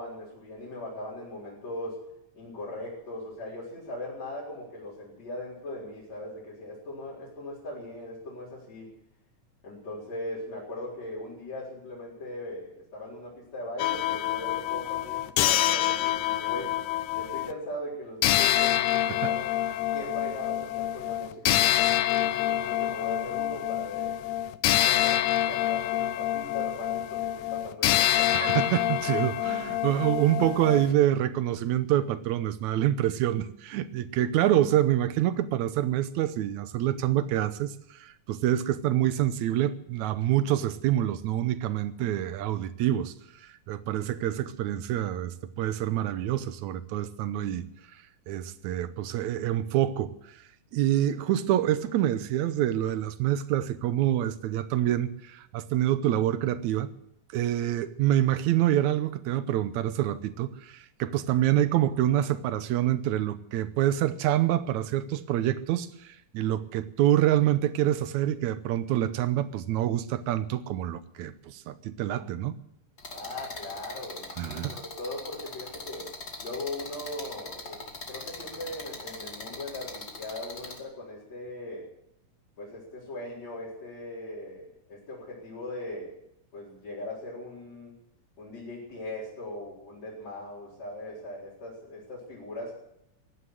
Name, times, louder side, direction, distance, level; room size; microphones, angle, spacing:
voice 1, 0.0-2.0 2.3-8.9 9.6-16.8 17.2-19.5 19.9-24.2 24.6-27.1 27.4-28.4 73.1-76.1 76.4-77.8 78.1-81.9 82.6-86.1 86.5-88.0 88.4-92.7, left 1 dB, 55° left, 5.5 m, -39 dB
sound 1, 13.8-17.5 18.2-30.9, left 13 dB, 75° left, 2.1 m, -26 dB
voice 2, 28.3-43.1 43.4-47.7 48.3-50.1 50.7-56.9 57.3-72.6 74.4-74.8, right 12 dB, 75° right, 2.0 m, -26 dB
sound 2, 73.0-80.8, left 3 dB, 35° left, 2.3 m, -41 dB
15.5 x 11.5 x 8.0 m
omnidirectional pair, 3.6 m